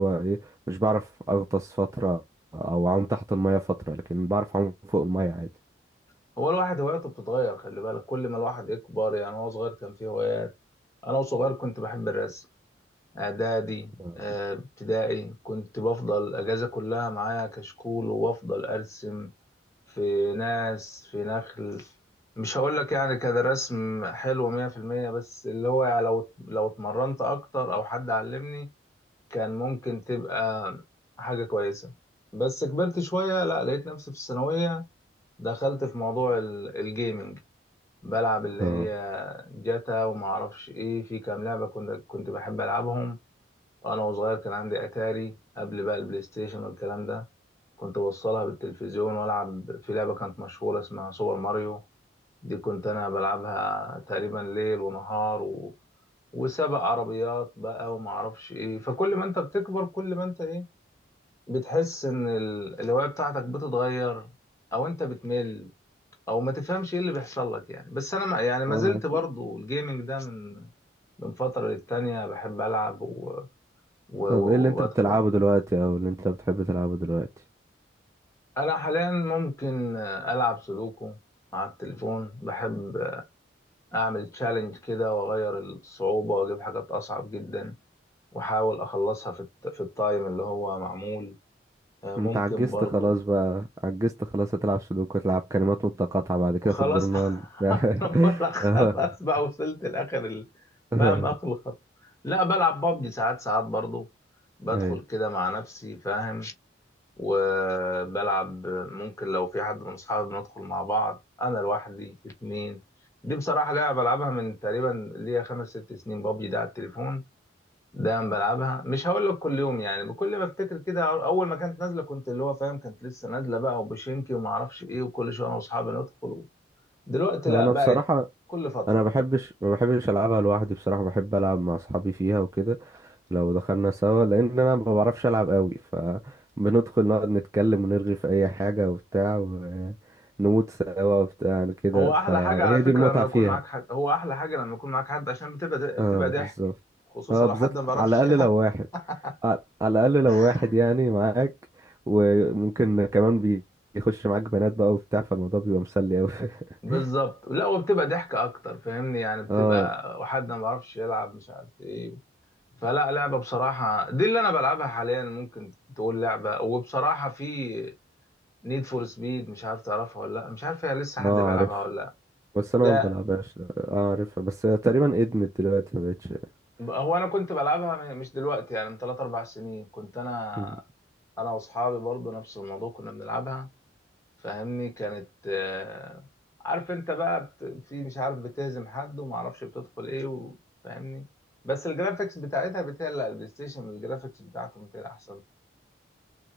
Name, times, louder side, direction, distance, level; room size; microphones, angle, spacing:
voice 1, 0.0-2.2 2.5-5.5 14.1-14.2 38.6-38.9 68.7-69.0 74.3-77.3 92.2-98.9 100.9-101.3 104.7-105.0 127.5-128.2 128.9-139.9 140.4-143.6 146.0-146.3 146.6-146.7 147.3-148.8 149.4-151.5 151.8-153.6 153.9-156.6 156.9-157.1 159.5-159.9 171.2-171.7 172.5-176.4 180.6-180.7, right 2 dB, 15° right, 0.3 m, -24 dB
voice 2, 6.4-10.5 11.0-12.4 13.1-19.3 19.9-21.9 22.4-28.7 29.3-30.8 31.2-31.9 32.3-34.8 35.4-37.4 38.0-43.2 43.8-47.2 47.8-51.8 52.4-55.7 56.3-60.6 61.5-64.3 64.7-65.7 66.3-70.7 71.2-73.5 74.1-75.1 78.6-81.2 81.5-83.2 83.9-87.8 88.3-91.3 92.0-93.2 96.6-100.4 101.0-101.7 102.2-104.1 104.6-106.5 107.2-112.8 113.2-117.2 117.9-126.4 127.1-128.0 128.5-128.9 141.9-146.5 147.1-148.5 148.9-149.4 150.3-150.6 156.8-162.2 162.8-165.7 166.0-167.9 168.6-172.1 172.8-173.1 176.8-180.8 181.4-183.7 184.4-186.2 186.6-190.5 190.8-191.3 191.6-195.4, left 1 dB, 15° left, 1.1 m, -29 dB
3.7 x 2.8 x 3.0 m
head